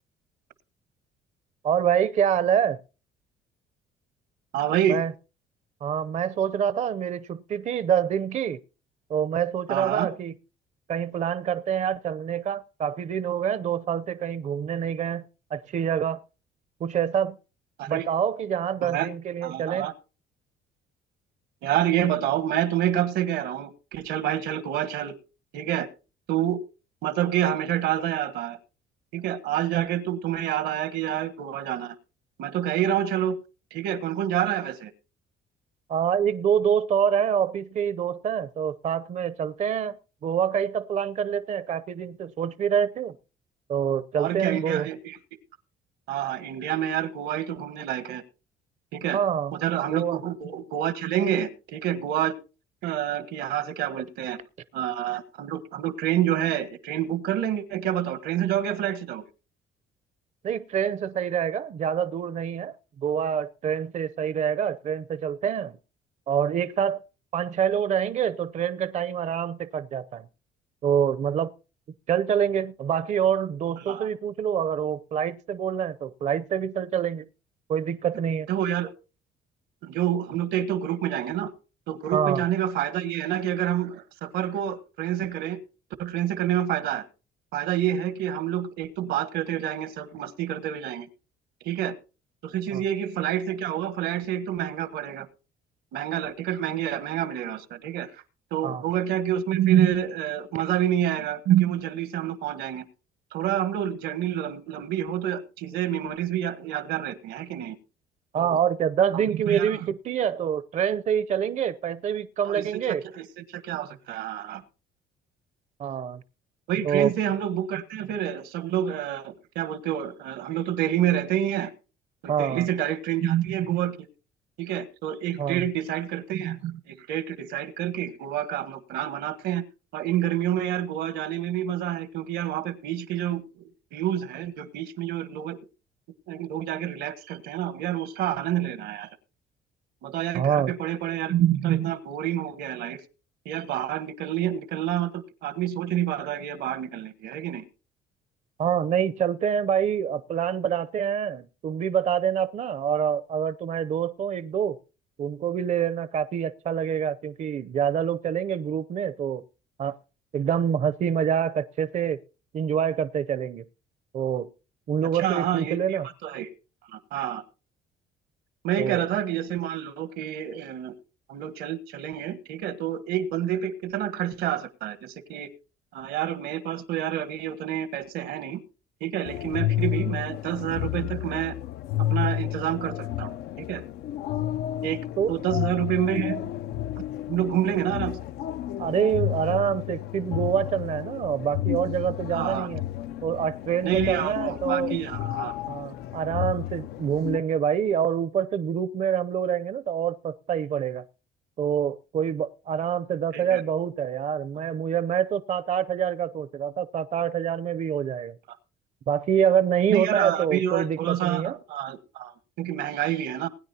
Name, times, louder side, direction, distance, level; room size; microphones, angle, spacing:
voice 1, 1.6-2.8 4.9-5.1 5.8-8.6 9.1-10.3 10.9-15.3 15.5-16.2 16.8-17.4 17.9-19.9 35.9-40.0 40.2-43.2 43.7-44.9 49.1-49.5 49.9-50.2 60.4-62.7 63.0-65.7 66.3-67.0 67.3-70.2 70.8-71.5 72.1-77.3 77.7-78.5 82.1-82.4 92.7-92.8 98.6-98.8 108.3-113.0 115.8-116.2 116.8-117.1 122.3-122.7 125.4-125.6 140.3-140.7 148.6-154.8 155.2-159.4 159.8-160.0 160.3-162.2 162.5-163.6 164.1-164.5 164.9-166.1 168.8-169.0 185.2-185.3 188.8-192.8 193.2-194.9 195.7-201.0 201.6-208.3 209.1-211.5, right 8 dB, 45° right, 0.6 m, -26 dB
voice 2, 4.5-5.0 9.7-10.1 17.8-18.0 18.8-19.1 19.4-19.9 21.6-25.1 25.5-25.9 26.3-26.6 27.0-28.6 29.1-31.9 32.4-33.4 33.7-34.9 44.2-45.2 46.1-48.2 48.9-49.2 49.5-52.3 52.8-54.4 54.7-59.2 73.8-74.1 78.5-78.9 79.8-81.5 81.9-85.6 86.0-87.0 87.5-91.1 91.6-91.9 92.4-95.3 95.9-98.1 98.5-102.9 103.3-107.8 108.4-108.6 109.1-109.9 112.4-114.6 116.7-121.7 122.2-124.0 124.6-129.7 129.9-133.6 133.9-135.6 136.3-139.1 140.0-143.0 143.4-147.6 165.1-166.5 166.9-167.4 168.6-170.9 171.3-175.5 175.9-178.6 179.0-181.6 182.1-183.8 184.8-185.0 185.3-186.5 187.3-188.2 192.3-192.7 193.8-195.5 203.3-203.6 209.9-213.5, right 11 dB, 85° right, 1.4 m, -28 dB
sound 1, 179.3-197.4, left 13 dB, 70° left, 0.5 m, -31 dB
20.0 x 9.6 x 2.8 m
cardioid pair, 110°, 17 cm